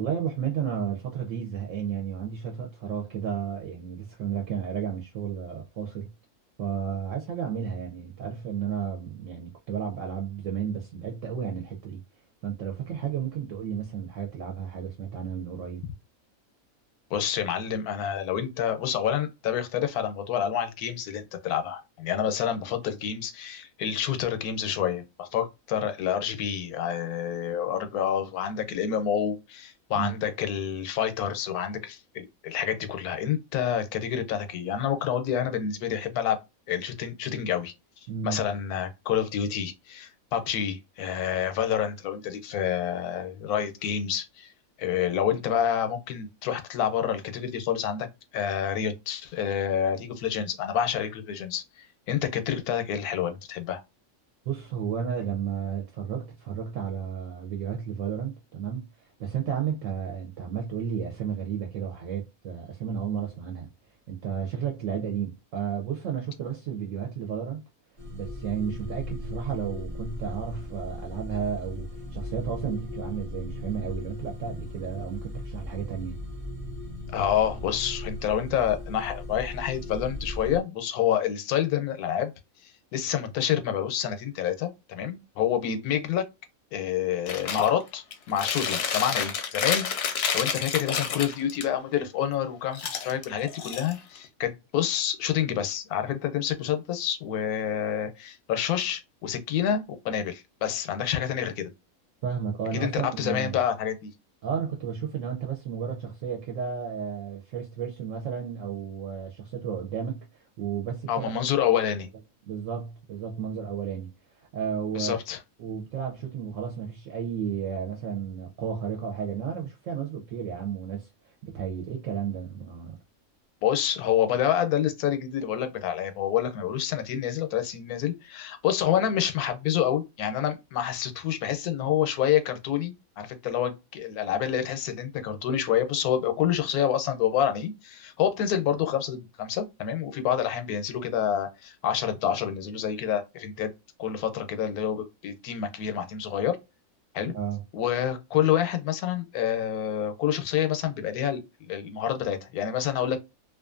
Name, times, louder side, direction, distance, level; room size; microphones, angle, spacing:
voice 1, 0.0-6.1 6.6-12.0 12.4-15.8 30.0-30.1 38.1-38.4 54.5-58.9 59.2-63.7 64.1-67.6 68.1-76.2 102.2-103.6 104.4-111.3 112.5-115.2 115.6-121.1 121.4-123.0 147.3-147.6, right 8 dB, 70° right, 0.9 m, -32 dB
voice 2, 17.1-36.4 36.7-37.7 38.2-44.5 44.8-48.1 48.3-53.8 77.1-82.3 82.6-86.2 86.7-101.7 102.8-104.1 111.1-112.1 114.9-115.4 123.6-143.7 144.0-146.6 147.1-147.3 147.7-151.4 151.7-153.2, left 9 dB, 90° left, 1.1 m, -28 dB
sound 1, 68.0-80.6, left 1 dB, 40° right, 0.8 m, -37 dB
Chewing mastication, 87.3-87.7 88.1-91.6 92.7-94.2, left 6 dB, 65° left, 0.7 m, -30 dB
2.5 x 2.4 x 2.4 m
omnidirectional pair, 1.5 m